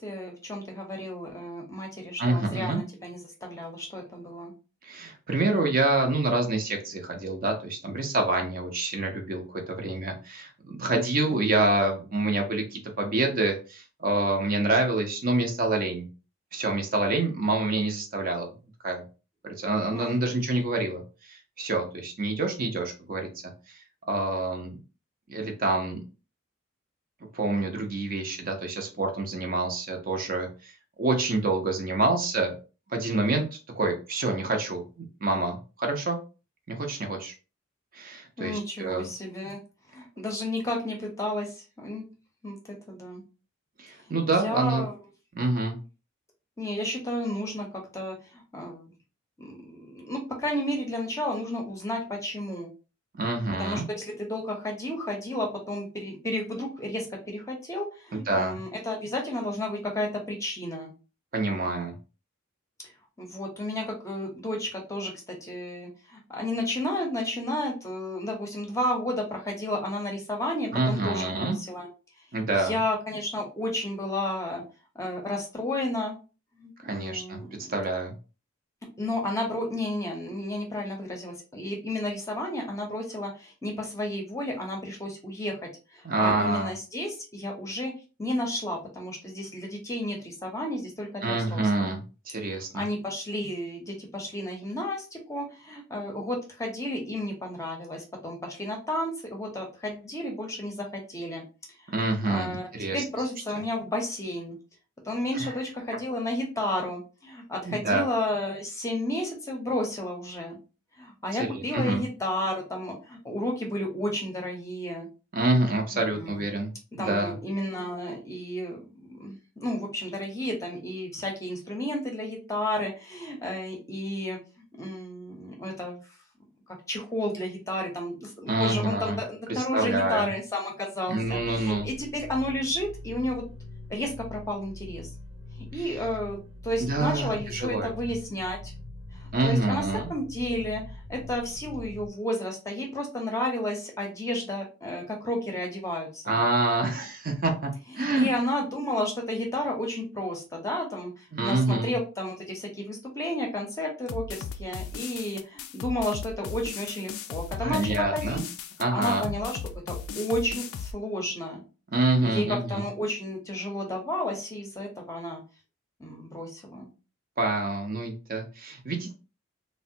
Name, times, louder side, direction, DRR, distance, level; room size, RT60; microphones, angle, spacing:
voice 1, 0.0-4.5 11.3-11.4 19.9-20.4 38.4-39.6 39.9-42.0 42.4-43.2 44.1-45.0 46.6-48.9 49.4-52.7 53.6-60.9 62.8-62.9 63.2-71.9 72.3-74.6 74.9-76.1 76.6-77.7 79.0-87.9 88.2-91.9 92.4-101.4 101.9-102.0 102.3-104.6 105.0-110.6 111.0-115.1 115.9-116.4 116.9-126.0 126.9-133.4 133.9-135.1 135.6-138.7 139.1-146.4 148.0-158.4 158.9-159.6 159.9-161.6 162.2-165.4 166.0-166.9, left 1 dB, 15° left, 1 dB, 0.6 m, -32 dB
voice 2, 2.2-2.8 4.8-16.1 16.5-18.5 18.8-19.0 19.4-21.0 21.3-23.3 24.1-24.8 25.3-26.0 27.3-30.7 31.0-32.5 32.9-33.4 33.8-36.2 36.7-37.3 37.9-39.1 43.8-44.8 45.3-45.8 53.2-53.9 58.1-58.6 61.3-62.0 70.7-71.6 72.3-72.8 76.8-78.2 86.0-86.7 91.2-92.8 101.9-103.0 105.4-105.5 107.6-108.1 111.5-112.0 115.3-116.7 117.0-117.4 128.5-129.2 129.5-130.3 131.1-131.9 136.8-137.9 139.3-140.1 146.3-148.3 151.3-151.9 157.6-158.4 158.8-159.3 161.9-162.8 167.4-169.1, right 2 dB, 45° right, 3 dB, 0.5 m, -27 dB
sound 1, 131.2-142.1, left 2 dB, 80° right, 0.9 m, -43 dB
sound 2, 154.1-160.9, left 6 dB, 85° left, 0.3 m, -37 dB
3.3 x 2.1 x 2.6 m, 0.33 s
head